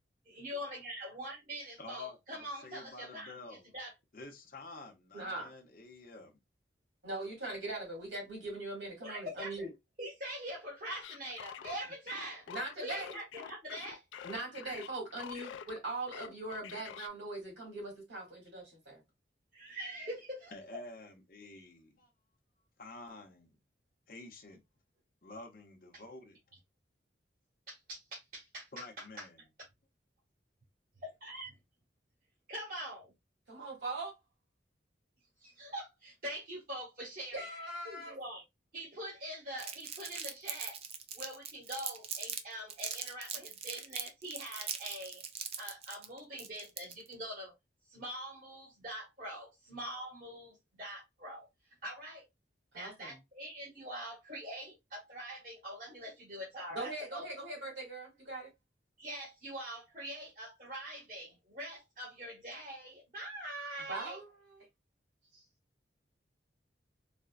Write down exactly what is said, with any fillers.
You only got one minute, folks. Come on, tell us your time. This time, nine a.m. No, you're trying to get out of it. We got we giving you a minute. Come on, unmute. He said he a procrastinator every time. Not today. Not today, folks. Unmute with all of your background noise and come give us this powerful introduction, sir. I am a kind, patient, loving, devoted black man. Come on. Come on, folks. Thank you, folks, for sharing. He put in the he put in the chat where we can go and um and interact with his business. He has a a, a moving business. You can go to small moves dot pro. small moves dot pro. All right. Now that's it. You all create a thriving. Oh, let me let you do it, Tara. Go ahead. Go ahead. Go ahead, birthday girl. You got it. Yes, you all create a thriving rest of your day. Bye. Bye.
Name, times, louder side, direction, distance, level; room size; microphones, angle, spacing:
voice 1, 0.3-3.3 3.7-3.9 9.0-9.7 10.0-12.5 12.8-14.0 19.5-20.5 21.6-21.7 27.7-29.2 31.0-31.6 32.5-33.1 35.4-37.4 37.9-38.4 38.7-40.8 41.1-45.2 45.6-47.5 47.9-51.4 51.8-52.2 52.7-57.3 59.0-64.2, right 1 dB, 50° right, 1.6 m, -44 dB
voice 2, 1.8-3.7 4.1-6.4 20.5-22.1 22.8-23.6 24.1-24.6 25.2-26.4 28.7-29.4, left 2 dB, 50° left, 0.8 m, -50 dB
voice 3, 5.1-5.5 7.0-9.7 12.5-13.2 14.2-19.0 33.5-34.1 37.3-38.2 52.7-53.2 56.7-58.5 63.9-64.2 65.3-65.4, right 2 dB, 80° right, 2.1 m, -41 dB
sound 1, 11.0-15.8 16.1-17.1, left 8 dB, 90° left, 0.3 m, -46 dB
Crumpling crinkling, 39.6-42.4 42.7-47.1, right 7 dB, 35° right, 0.3 m, -41 dB
4.1 x 2.2 x 2.4 m
head